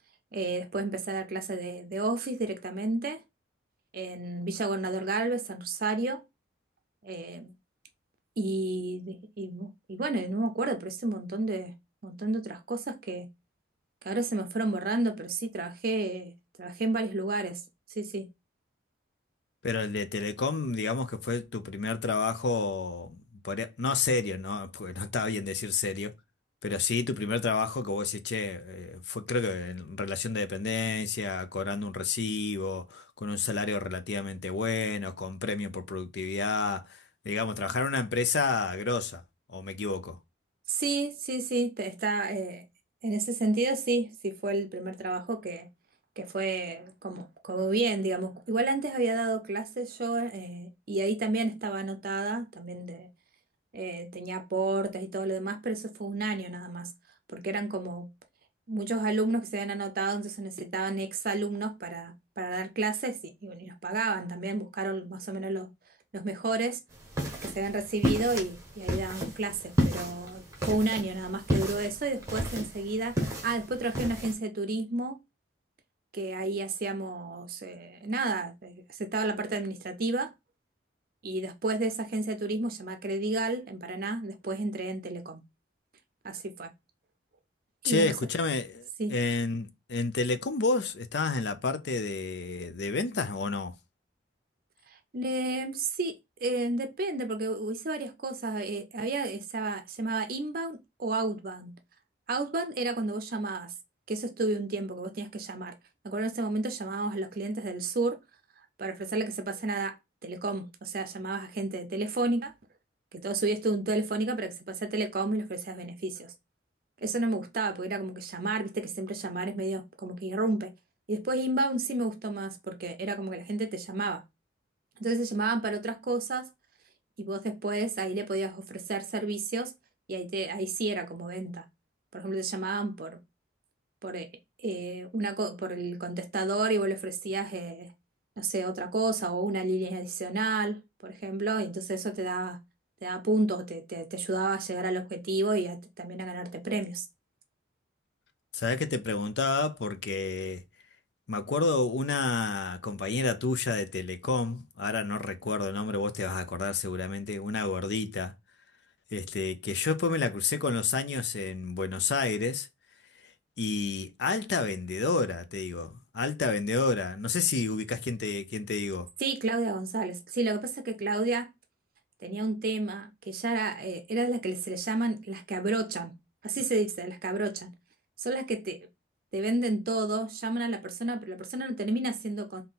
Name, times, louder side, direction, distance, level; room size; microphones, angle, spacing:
voice 1, 0.3-3.2 3.9-6.2 7.0-7.5 8.4-11.7 12.0-13.3 14.0-16.3 16.6-17.6 18.0-18.3 40.7-42.7 43.0-45.7 46.2-53.1 53.7-56.9 57.3-58.1 58.7-65.7 66.1-66.8 67.4-75.2 76.1-80.3 81.2-85.4 86.2-86.7 87.8-88.1 89.0-89.1 94.9-101.8 102.3-103.7 104.1-105.7 106.0-108.2 108.8-109.9 110.2-112.5 113.1-116.3 117.0-120.7 121.1-124.2 125.0-126.5 127.2-129.7 130.1-131.6 132.1-133.2 134.0-134.3 134.6-137.9 138.4-142.6 143.0-147.1 169.2-171.5 172.2-176.1 176.4-177.7 178.2-178.8 179.3-182.6, right 2 dB, 50° right, 0.5 m, -31 dB
voice 2, 19.6-26.1 26.6-39.2 39.5-40.2 87.8-93.7 148.5-150.6 151.3-158.3 159.1-162.7 163.6-169.1, left 4 dB, 60° left, 0.5 m, -30 dB
sound 1, 66.9-74.3, equal, 15° right, 1.0 m, -32 dB
3.7 x 2.7 x 4.0 m
head